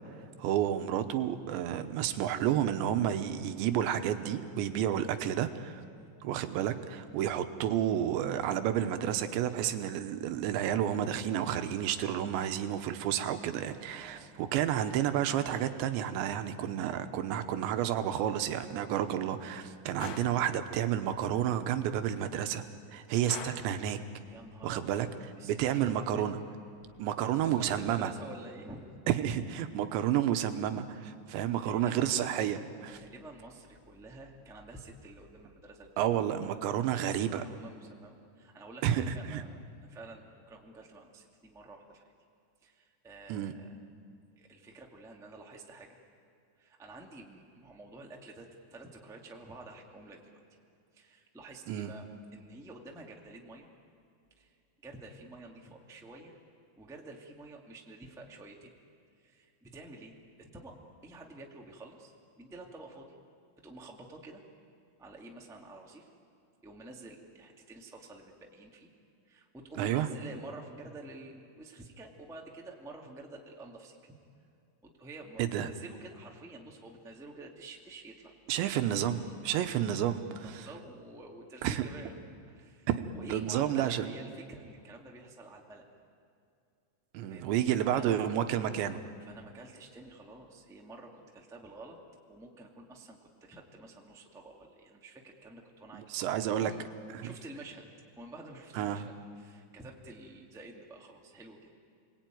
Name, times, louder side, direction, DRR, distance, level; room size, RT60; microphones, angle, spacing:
voice 1, 0.4-5.8 6.2-22.6 22.9-24.0 24.6-25.1 25.4-26.4 27.0-28.1 29.2-33.0 36.0-37.4 38.8-39.4 43.3-43.5 51.7-51.9 69.8-70.1 75.4-75.7 78.5-80.7 81.6-81.9 82.9-84.1 87.1-89.0 95.9-96.7 97.1-97.2 98.8-99.1, right 10 dB, 80° right, 9 dB, 3.3 m, -31 dB
Gunshot gunfire, 20.0-20.4 23.3-23.8, left 7 dB, 60° left, 2.9 m, -42 dB
voice 2, 24.2-25.1 25.4-26.3 27.2-28.9 31.6-32.2 32.9-42.1 42.6-43.8 44.3-46.0 46.6-50.4 50.9-53.7 54.4-54.6 54.8-56.3 56.7-58.7 59.2-63.1 63.6-64.4 65.0-66.1 66.6-68.9 69.2-74.2 74.8-78.3 78.6-79.0 80.4-82.1 82.5-85.8 87.2-87.6 87.9-88.2 89.2-92.0 92.3-96.8 97.2-97.9 98.1-101.6, right 2 dB, ahead, 0 dB, 1.1 m, -49 dB
29.0 x 21.5 x 9.4 m, 2.5 s
omnidirectional pair, 5.1 m